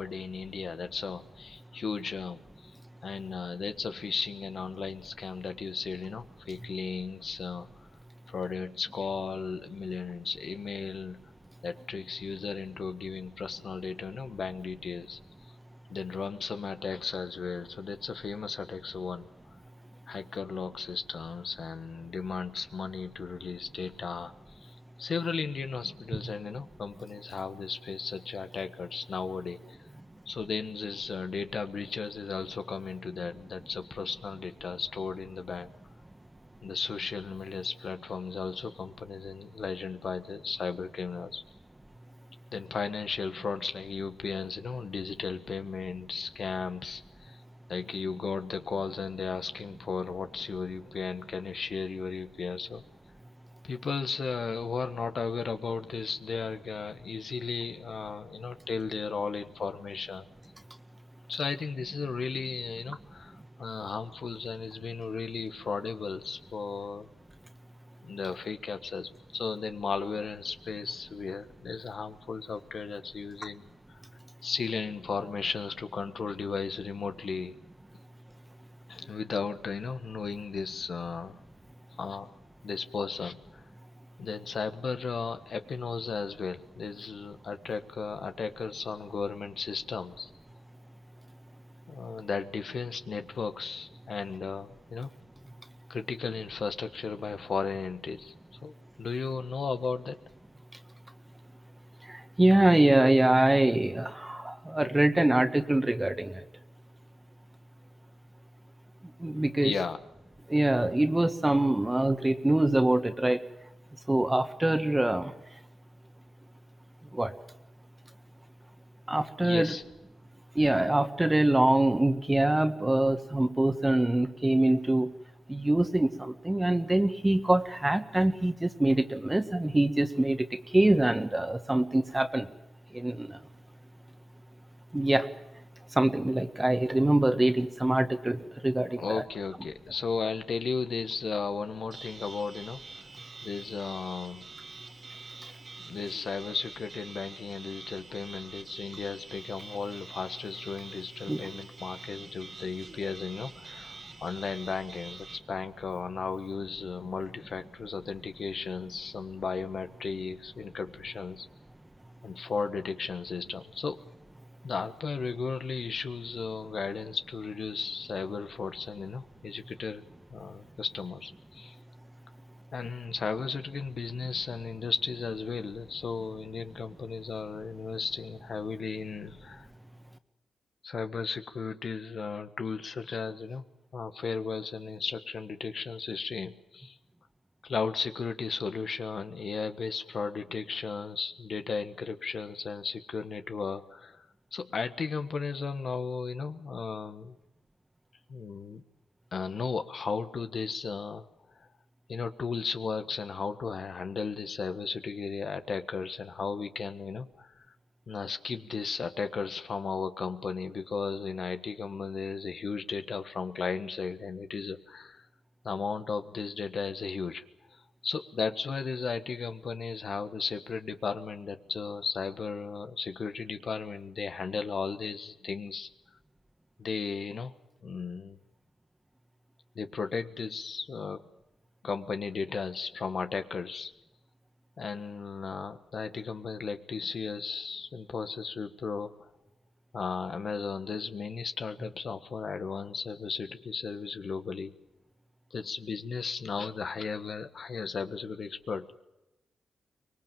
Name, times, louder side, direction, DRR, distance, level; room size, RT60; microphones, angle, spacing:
voice 1, 0.0-2.7 3.0-7.9 8.3-11.3 11.6-15.2 15.9-19.3 20.1-24.3 24.6-29.8 30.3-35.7 36.6-41.4 42.5-47.4 47.7-52.8 53.6-60.3 61.3-67.1 68.0-73.6 74.4-77.6 78.9-81.4 81.9-82.3 82.6-83.7 84.2-90.3 91.9-95.1 95.9-100.2 109.6-110.0 119.4-119.8 139.0-142.8 143.4-144.5 145.8-161.5 162.2-164.0 164.6-170.0 170.3-171.8 172.7-179.7 180.8-183.6 183.9-187.0 187.6-194.3 194.5-197.4 198.3-198.8 199.3-201.2 202.1-207.7 208.1-215.3 215.6-217.4 217.7-225.9 226.8-227.5 227.8-228.4 229.7-231.2 231.8-233.9 234.8-239.3 239.9-244.7 245.5-249.0, left 5 dB, 60° left, 8 dB, 1.4 m, -35 dB
voice 2, 102.1-106.4 109.2-109.7 110.5-113.5 114.1-115.3 117.1-117.3 119.1-119.8 120.6-125.1 125.5-130.5 130.7-132.5 132.9-133.4 134.9-135.3 136.0-139.2 151.3-151.5, right 1 dB, 15° right, 8 dB, 1.8 m, -24 dB
sound 1, 141.9-155.4, right 3 dB, 50° right, 2.4 m, -46 dB
24.5 x 20.0 x 7.5 m, 0.95 s
cardioid pair, 65°, 0 cm